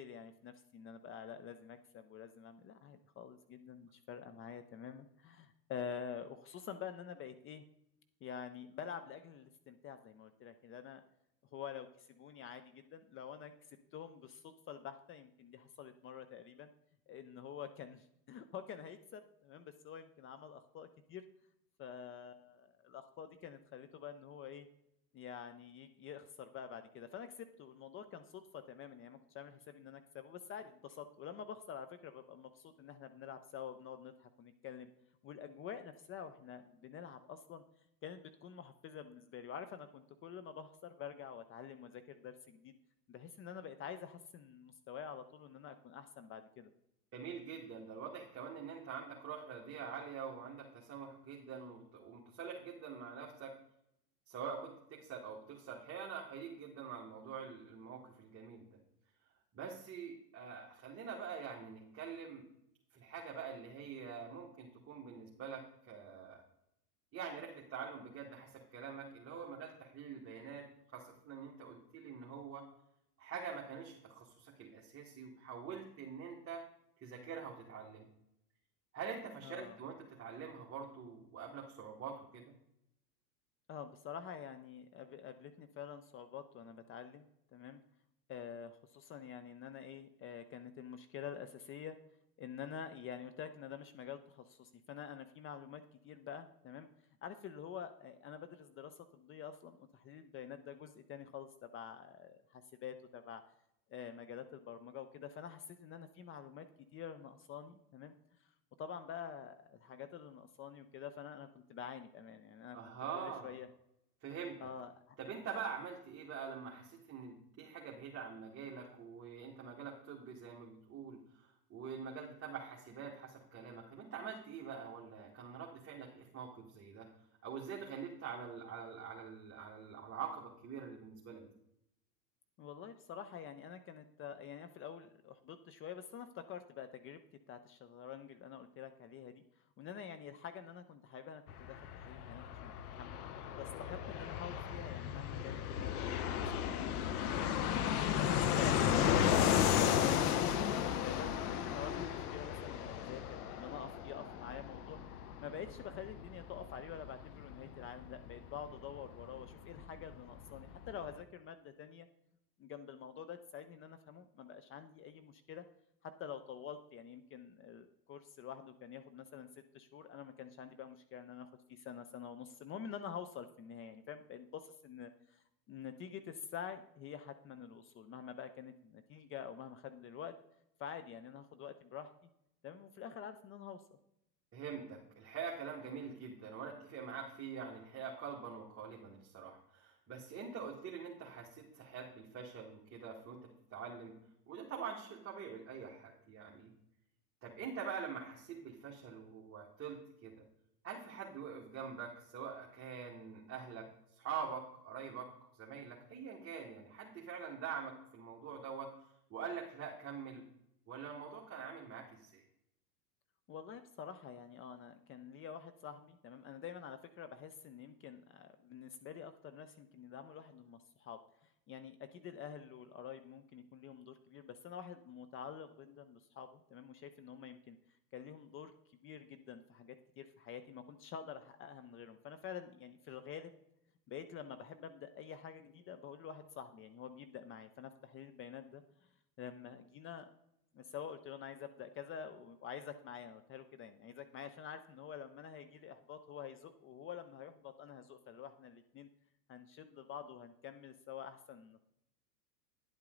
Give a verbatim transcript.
يعني في نَفْسي إن أنا بقى لأ لازم أكسب ولازم أعمل لأ عادي خالص جدًا مش فارقة معايا تمامًا، آآ وخصوصًا بقى إن أنا بقيت إيه، يعني بالعب لأجل الاستمتاع زي ما قُلت لك، إن أنا هو لو كسبوني عادي جدًا، لو أنا كسبتهم بالصدفة البحتة يمكن دي حصلت مرّة تقريبًا، إن هو كان هو كان هيكسب تمام، بس هو يمكن عمل أخطاء كتير، فالأخطاء دي كانت خلّيته بقى إن هو إيه، يعني ي يخسر بقى بعد كده، فأنا كسبته والموضوع كان صُدفة تمامًا، يعني ما كنتش عامل حسابي إن أنا أكسبه، بس عادي اتبسطت، ولمّا باخسر على فكرة بابقى مبسوط إن إحنا بنلعب سوا وبنقعد نضحك ونتكلم، والأجواء نفسها وإحنا بنلعب أصلًا كانت بتكون محفزة بالنسبة لي، وعارف أنا كنت كل ما باخسر بارجع وأتعلم وأذاكر درس جديد، بحيث إن أنا بقيت عايز أحسّن مستواي على طول وإن أنا أكون أحسن بعد كده. جميل جدًا، ده الواضح كمان إن أنت عندك روح رياضية عالية وعندك تسامح جدًا ومت ومتصالح جدًا مع نَفْسك، سواء كنت بتكسب أو بتخسر. الحقيقة أنا أحييك جدًا على الموضوع ال الموقف الجميل ده. بس آآ خلّينا بقى يعني نتكلّم في الحاجة بقى اللي هي ممكن تكون بالنسبة لك آه، يعني رحلة تعلُّم بجد حسب كلامك، اللي هو مجال تحليل البيانات، خاصةً إن أنت قُلت لي إن هو حاجة ما كانتش تخصُّصك الأساسي وحاولت إن أنت تذاكرها وتتعلّمها. هل أنت فشلت آه. وأنت بتتعلّمها برضه وقابلك صعوبات وكده؟ آه، بصراحة يعني قاب قابلتني فعلًا صعوبات وأنا باتعلّم تمام، آآ خصوصًا يعني إن أنا إيه، آآ كانت المشكلة الأساسية إن أنا يعني قُلت لك إن ده مش مجال تخصُّصي، فأنا أنا في معلومات كتير بقى تمام، عارف اللي هو آآ أنا بادرس دراسة طبية أصلًا وتحليل البيانات ده جزء تاني خالص تبع حاسبات وتبع آآ مجالات البرمجة وكده، فأنا حسّيت إن أنا في معلومات كتيرة ناقصاني تمام، وطبعًا بقى الحاجات اللي ناقصاني وكده، فأنا أنا كنت باعاني بأمانة، يعني أنا كنت كل أها، شوية فهمتك. آه، طَب أنت بقى عملت إيه بقى لمّا حسيت إن دي حاجة بعيدة عن مجالك، وأنت مجالك طبي زي ما بتقول، والمجال ده تبع حاسبات حسب كلامك، طَب أنت عملت إيه بقى والّا كان رَد فعلك إيه في موقف زي ده؟ أو إزاي اتغلبت على ال على ال على ال على ال على العقبة الكبيرة اللي بالنسبة لك دي؟ والله بصراحة يعني أنا كانت يعني أنا في الأول أُحبطت شوية، بس أنا افتكرت بقى تجربتي بتاعة الشطرنج اللي أنا قُلت لك عليها دي، وإن أنا يعني الحاجة إن أنا كنت حاببها، أنا كنت داخل تحليل بيانات عشان كنت حابه، فاستحق إن أنا أحاول فيها يعني مهما كانت النتيجة. لو أنا المشكلة مثلًا إن أنا أذاكر أو إن أنا أقف يقف معايا موضوع، ما بقيتش باخلّي الدنيا تُقف عليه ولا باعتبره نهاية العالم، لأ بقيت باقعد أدوّر وراه وأشوف إيه الحاجة اللي ناقصاني، حتى لو هاذاكر مادة تانية جنب الموضوع ده تساعدني إن أنا أفهمه، ما بقاش عندي أي مشكلة، حتى لو طوّلت يعني يمكن الكورس لوحده كان ياخد مثلًا ست شهور، أنا ما كانش عندي بقى مشكلة إن أنا آخد فيه سنة، سنة ونُص، المهم إن أنا هاوصل في النهاية يعني فاهم، بقيت باصص إن نتيجة السعي هي حتمًا الوصول، مهما بقى كانت النتيجة أو مهما خَد الوقت، فعادي يعني أنا هاخد وقتي براحتي تمام، وفي الآخر عارف إن أنا هاوصل. فهمتك. الحقيقة كلام جميل جدًا، وأنا أتّفق معاك فيه يعني الحقيقة قلبًا وقالبًا الصراحة. بس أنت قُلت لي إن أنت حسّيت ساعات بالفشل وكده ف وأنت بتتعلّم، وده طبعًا شيء طبيعي لأي حد يعني. طَب أنت بقى لمّا حسّيت بالفشل وعطلت كده، هل في حد وقف جنبك سواء كان أهلك، صحابك، قرايبك، زمايلك، أيًا كان يعني، حد فعلًا دعمك في الموضوع دوّة وقال لك لأ كمّل، والّا الموضوع كان عامل معاك إزاي؟ والله بصراحة يعني آه، أنا كان ليّا واحد صاحبي تمام، أنا دايمًا على فكرة باحس إن يمكن آآ بالنسبة لي أكتر ناس يمكن يدعموا الواحد هم الصحاب، يعني أكيد الأهل والقرايب ممكن يكون ليهم دور كبير، بس أنا واحد متعلق جدًا بصحابه تمام، وشايف إن هم يمكن كان ليهم دور كبير جدًا في حاجات كتير في حياتي ما كنتش هاقدر أحققها من غيرهم، فأنا فعلًا يعني في الغالب بقيت لمّا باحب أبدأ أي حاجة جديدة باقول لواحد صاحبي يعني هو بيبدأ معايا، فأنا في تحليل البيانات ده لمّا جينا سوا قُلت له: "أنا عايز أبدأ كذا و وعايزك معايا." أنا قُلتها له كده يعني، "عايزك معايا." عشان عارف إن هو لمّا أنا هييجي لي إحباط هو هيزُق، وهو لمّا هيُحبط أنا هازُق، فاللي هو إحنا الاتنين هنشِد بعض وهنكمّل سوا أحسن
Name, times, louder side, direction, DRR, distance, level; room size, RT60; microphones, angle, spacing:
voice 1, 0.0-7.6 8.2-11.0 11.5-16.7 17.1-21.2 21.8-24.7 25.1-34.9 35.2-37.6 38.0-42.8 43.1-46.7 79.4-79.8 83.7-87.3 87.5-87.8 88.3-92.0 92.4-96.9 97.2-103.4 103.9-106.7 106.9-108.1 108.8-112.8 113.1-113.7 114.6-115.2 132.6-137.2 137.5-139.4 139.8-143.2 143.6-147.8 148.2-150.3 150.9-155.0 155.4-162.1 162.6-165.7 166.0-169.5 169.7-180.4 180.8-182.3 182.6-183.8 213.5-227.8 228.1-233.5 234.1-238.8 239.4-240.3 240.7-249.1 249.5-251.8, left 8 dB, 25° left, 10 dB, 0.6 m, -48 dB
voice 2, 47.1-53.5 54.3-58.6 59.5-62.4 62.9-66.4 67.1-72.6 73.2-76.6 77.0-78.1 78.9-82.5 112.7-113.5 114.2-114.6 115.2-127.1 127.4-131.5 184.5-194.1 194.5-196.7 197.4-200.3 200.8-205.3 205.5-210.4 210.9-212.4, right 7 dB, 25° right, -2 dB, 2.0 m, -45 dB
Fixed-wing aircraft airplane, 141.5-159.9 160.1-160.2 160.4-161.1, left 9 dB, 60° left, 1.0 m, -34 dB
10.5 x 8.4 x 3.8 m, 0.76 s
hypercardioid pair, 100°, 50 cm